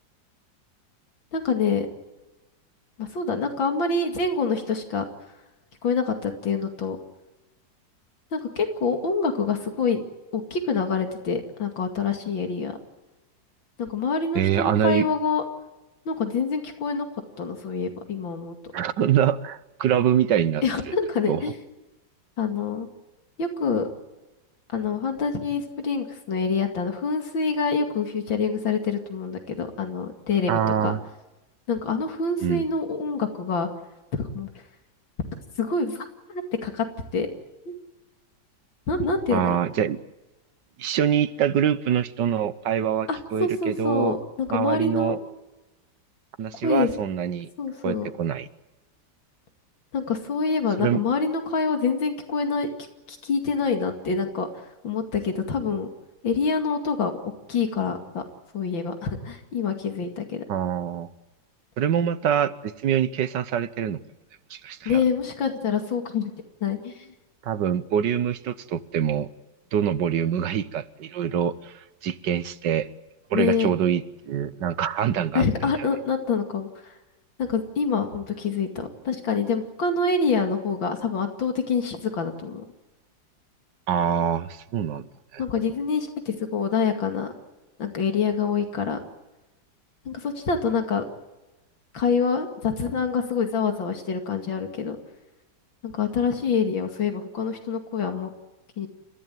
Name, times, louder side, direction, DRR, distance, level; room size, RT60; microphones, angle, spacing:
voice 1, 1.3-1.9 3.0-5.0 5.8-7.0 8.3-10.0 10.3-12.8 13.8-15.4 16.1-17.1 17.4-18.6 20.6-21.6 22.4-22.9 23.4-23.9 24.7-30.9 31.7-33.7 34.1-34.5 35.6-36.9 37.1-37.3 37.7-37.8 38.9-39.6 43.1-45.2 46.6-46.9 47.6-48.1 49.9-52.7 53.1-55.9 56.2-58.2 58.5-60.4 64.9-66.3 66.6-67.1 73.3-73.7 75.3-76.9 77.4-82.6 85.4-87.3 87.8-89.0 90.1-91.0 91.9-95.0 95.8-98.3 98.8-98.9, left 5 dB, 90° left, 5 dB, 3.0 m, -26 dB
voice 2, 14.3-15.1 18.7-20.6 21.3-21.4 30.5-31.0 32.4-32.6 39.3-40.0 40.8-44.2 44.5-45.2 46.4-47.5 47.8-48.5 50.8-51.0 60.5-61.1 61.8-64.0 64.5-64.9 67.4-69.3 69.7-72.9 73.3-75.4 75.8-75.9 83.9-85.1 85.3-85.4, right 9 dB, 70° right, 14 dB, 1.6 m, -24 dB
30.0 x 15.5 x 9.2 m, 1.0 s
omnidirectional pair, 2.0 m